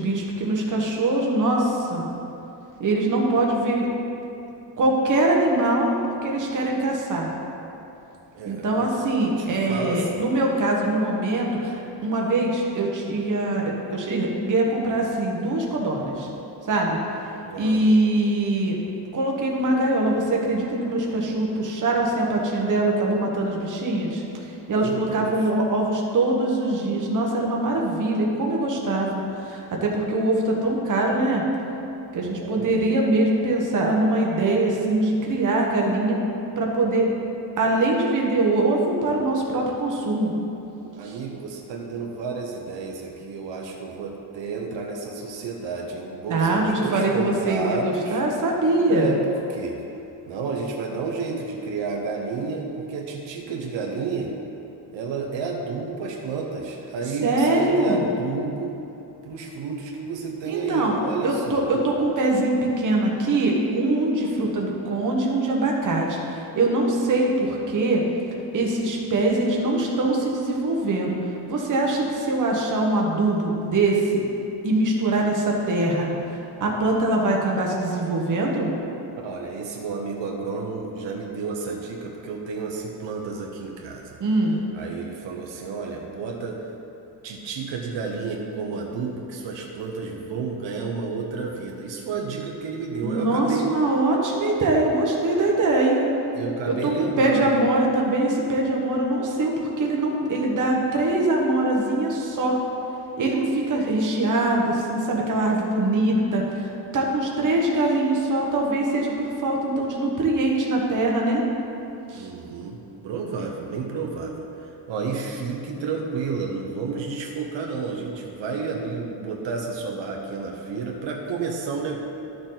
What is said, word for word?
bichos, porque meus cachorros, nossa, eles não podem ver qualquer animal porque eles querem caçar. É. Então, assim, é, no meu caso, no momento, uma vez eu tinha, eu cheguei a comprar assim, duas codornas, sabe? E coloquei numa gaiola. Você acredita que meus cachorros puxaram assim a patinha dela, estavam matando os bichinhos? E elas colocavam ovos todos os dias. Nossa, era uma maravilha, e como eu gostava. Até porque o ovo está tão caro, né? Que a gente poderia mesmo pensar numa ideia assim de criar galinha para poder, além de vender o ovo, para o nosso próprio consumo. Amigo, você está me dando várias ideias aqui. Eu acho que eu vou até entrar nessa sociedade. Ah, eu te falei que você ia gostar? Eu sabia. É, por quê? Não, a gente vai dar um jeito de criar a galinha, porque a titica de galinha, ela é adubo para as plantas. Aí sério? É adubo para os frutos que você tem. Então, aí, eu tô, eu tô com um pezinho pequeno aqui, um de fruta do conde e um de abacate. Eu não sei porquê esses pés eles não estão se desenvolvendo. Você acha que se eu achar um adubo desse e misturar essa terra, a planta ela vai acabar se desenvolvendo? Olha, esse meu amigo agrônomo já me deu essa dica, porque eu tenho assim plantas aqui em casa. Hum. Aí ele falou assim, olha, bota titica de galinha como adubo, que suas plantas vão ganhar uma outra vida. Isso foi a dica que ele me deu. Eu Nossa, acabei... uma ótima ideia, gostei da ideia. Eu, acabei eu tô com o pé de amora também, esse pé de amora, não sei porque ele não, ele dá três amorazinhas só. Ele não fica recheado, assim, sabe, aquela árvore bonita. Tá com os três galinhos só, talvez seja por falta então de nutrientes na terra, né? Uhum. Provável, bem provável. Ó, e fique tranquila, não vamos desfocar não. A gente vai abrir, botar essa sua barraquinha na feira para começar o negócio.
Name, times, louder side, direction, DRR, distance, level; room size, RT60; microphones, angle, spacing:
voice 1, 0.0-2.0 2.8-3.9 4.8-5.9 6.2-7.3 8.4-16.3 16.7-17.0 17.6-18.8 19.1-31.4 32.1-36.2 36.6-37.1 37.6-40.3 41.0-41.2 46.3-49.1 57.2-58.0 60.5-61.0 61.2-68.1 68.5-71.2 71.5-74.1 74.6-78.7 84.2-84.6 93.0-96.1 96.6-102.6 103.2-111.4 112.1-112.3, right 2 dB, 45° right, -1 dB, 1.3 m, -23 dB
voice 2, 8.3-10.3 17.4-17.8 24.7-25.5 32.1-32.8 40.7-48.2 48.9-49.8 50.3-54.3 54.9-58.8 59.2-61.8 79.2-84.2 84.7-86.6 87.2-93.7 95.4-95.6 96.3-97.6 112.1-122.0, right 4 dB, 80° right, 0 dB, 1.1 m, -31 dB
12.5 x 6.8 x 3.9 m, 2.9 s
cardioid pair, 165°, 43 cm